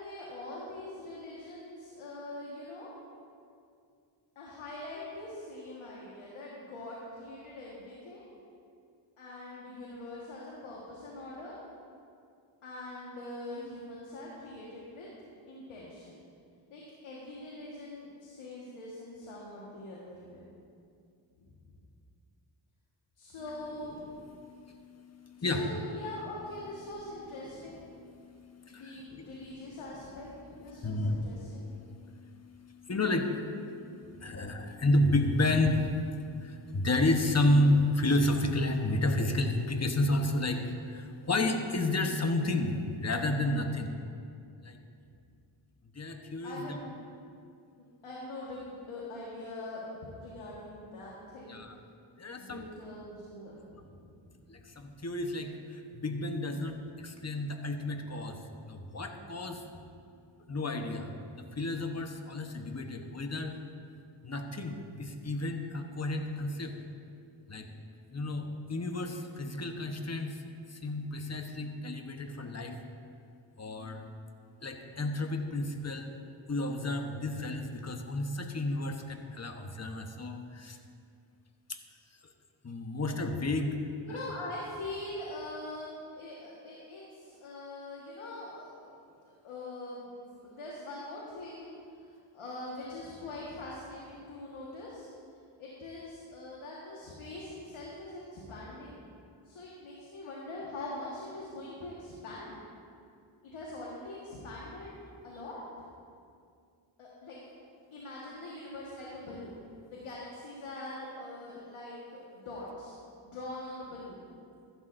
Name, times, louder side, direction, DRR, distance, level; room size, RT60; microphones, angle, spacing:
voice 1, 0.0-2.9 4.3-8.2 9.2-11.5 12.6-15.1 15.5-16.2 16.7-20.4 21.4-21.5 23.2-24.0 25.4-27.8 28.7-30.3 30.6-31.7 34.0-34.5 46.4-46.9 48.0-51.6 52.3-54.2 84.0-95.1 95.6-99.0 99.4-102.6 103.4-104.9 105.2-105.6 107.0-107.4 107.9-109.5 109.9-113.0 113.2-114.2, left 2 dB, 85° left, -5 dB, 1.7 m, -43 dB
voice 2, 24.1-25.6 28.0-29.3 29.6-29.8 30.7-43.9 44.6-44.8 45.9-46.8 51.5-51.7 52.2-52.7 54.5-59.6 60.5-63.6 64.2-66.7 67.5-67.7 68.1-70.4 70.7-72.8 73.6-74.0 74.6-76.2 76.5-80.8 81.7-81.8 82.6-83.8 84.1-84.2, left 2 dB, 30° left, 5 dB, 1.2 m, -31 dB
14.5 x 11.5 x 2.7 m, 2.4 s
cardioid pair, 55°, 49 cm